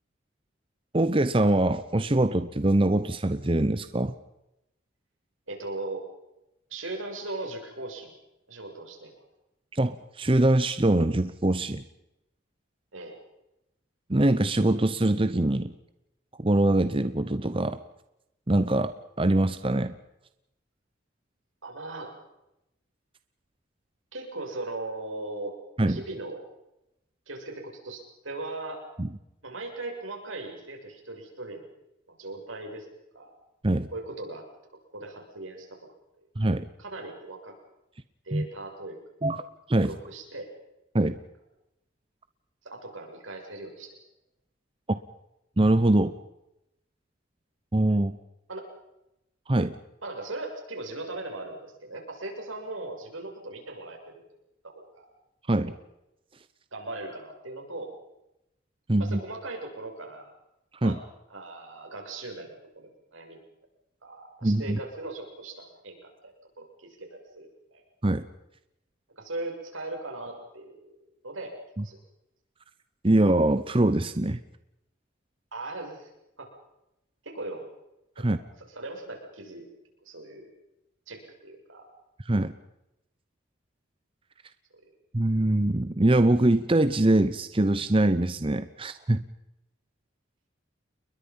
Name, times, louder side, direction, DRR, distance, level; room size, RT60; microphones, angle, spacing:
voice 1, 0.9-4.1 9.7-11.8 14.1-15.7 16.4-17.8 18.5-20.0 25.8-26.0 29.0-29.1 33.6-33.9 36.4-36.6 38.3-38.5 39.2-39.4 39.7-39.9 40.9-41.1 44.9-45.0 45.6-46.1 47.7-48.2 49.5-49.7 55.5-55.7 58.9-59.2 60.8-61.0 64.4-64.8 68.0-68.2 71.8-71.9 73.0-74.4 78.2-78.4 82.3-82.5 85.1-89.2, right 1 dB, 25° right, 12 dB, 0.8 m, -23 dB
voice 2, 5.5-6.0 6.7-8.2 8.5-9.2 12.9-13.2 21.6-22.1 24.1-26.4 27.3-28.8 29.4-31.6 32.2-32.9 33.1-33.3 33.9-34.4 34.9-35.8 36.8-37.5 38.3-39.0 39.8-40.5 42.6-44.0 48.5-48.7 50.0-54.2 54.6-55.1 56.7-57.9 59.0-60.3 60.8-61.0 61.3-63.4 64.0-66.0 66.2-67.8 69.2-70.9 71.2-71.5 71.8-72.0 75.5-76.1 76.4-76.5 77.2-77.7 78.2-78.4 78.7-79.7 80.1-80.5 81.1-81.9, right 2 dB, 85° right, 2 dB, 7.2 m, -38 dB
30.0 x 22.0 x 5.6 m, 0.88 s
head